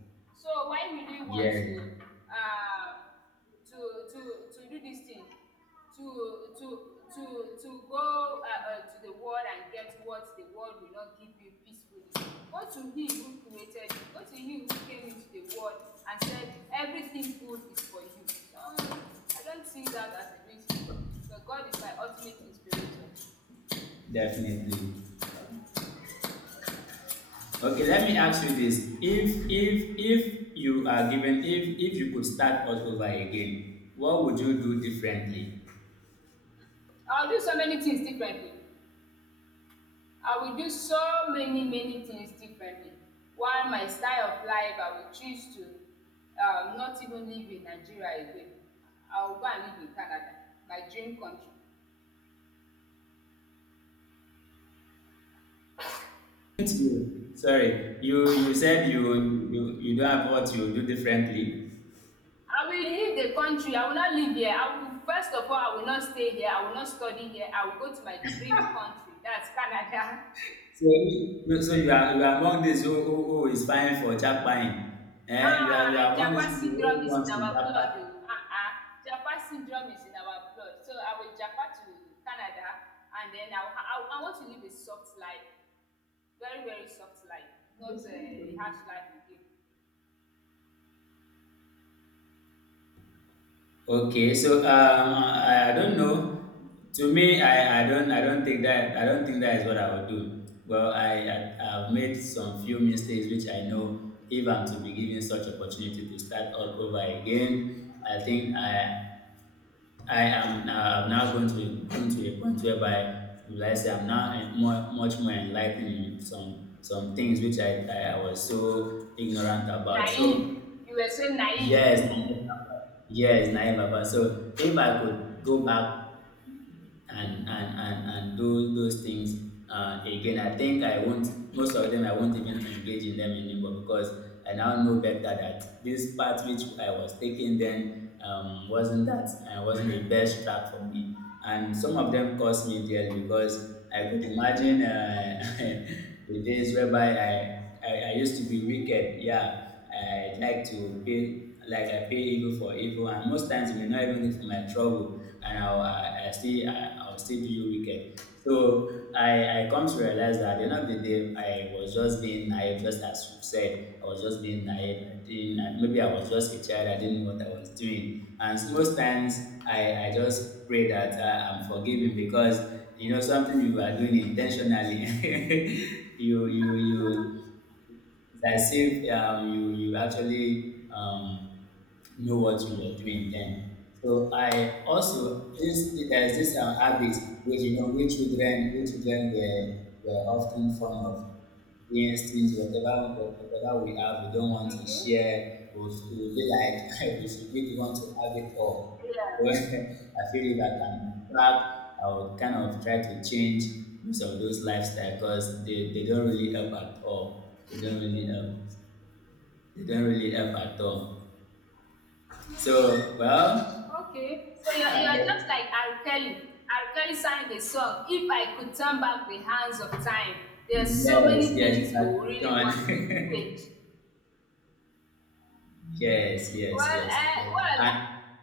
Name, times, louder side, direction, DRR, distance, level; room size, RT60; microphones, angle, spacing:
voice 1, 0.4-1.9 2.3-2.9 3.7-5.2 6.0-6.8 7.1-10.2 10.5-11.0 12.5-13.9 14.1-15.7 16.1-17.6 17.9-18.0 18.5-19.0 19.4-20.6 21.3-22.3 22.7-22.9 37.1-38.5 40.2-42.8 43.4-45.7 46.4-48.4 49.1-50.2 50.7-51.3 55.8-56.1 58.2-58.5 62.5-68.9 69.2-70.2 75.4-78.7 79.0-81.7 82.3-82.7 83.1-84.6 84.9-85.4 86.4-86.8 87.3-87.4 87.8-89.0 119.9-120.4 120.9-121.8 176.5-177.3 194.6-195.1 199.0-199.4 207.7-207.9 212.5-212.6 213.9-214.4 214.6-216.4 216.7-220.3 220.7-222.7 223.3-223.5 226.7-227.9, left 1 dB, ahead, -3 dB, 1.0 m, -32 dB
voice 2, 1.3-1.7 20.9-21.1 24.1-24.9 25.3-25.7 26.0-33.6 33.9-35.5 56.6-57.1 57.4-61.6 68.2-68.7 70.4-70.5 70.8-74.8 75.3-77.9 87.8-88.5 93.9-96.5 96.9-100.3 100.6-104.0 104.3-107.7 108.0-109.0 110.0-113.1 113.4-116.6 116.9-120.4 121.6-122.3 122.6-122.8 123.1-126.0 126.5-126.8 127.1-129.4 129.7-134.1 134.4-137.9 138.2-143.6 143.9-147.5 147.8-149.6 149.9-155.1 155.4-158.0 158.4-168.1 168.4-172.6 173.0-177.2 178.4-180.6 180.9-181.4 182.2-183.5 184.0-187.2 187.4-189.7 190.0-191.1 191.9-195.4 195.7-198.8 199.4-199.9 200.1-203.7 204.0-207.3 207.7-208.6 209.7-211.0 212.3-213.7 214.6-215.3 220.7-222.2 222.4-223.4 225.8-227.0 227.4-227.5 227.8-227.9, left 2 dB, 70° left, 3 dB, 1.1 m, -27 dB
Scissors, 12.0-12.2 12.5-20.8 21.1-21.8 22.1-22.8 23.1-29.9, left 4 dB, 25° left, 1.1 m, -40 dB
10.5 x 5.3 x 2.3 m, 1.1 s
head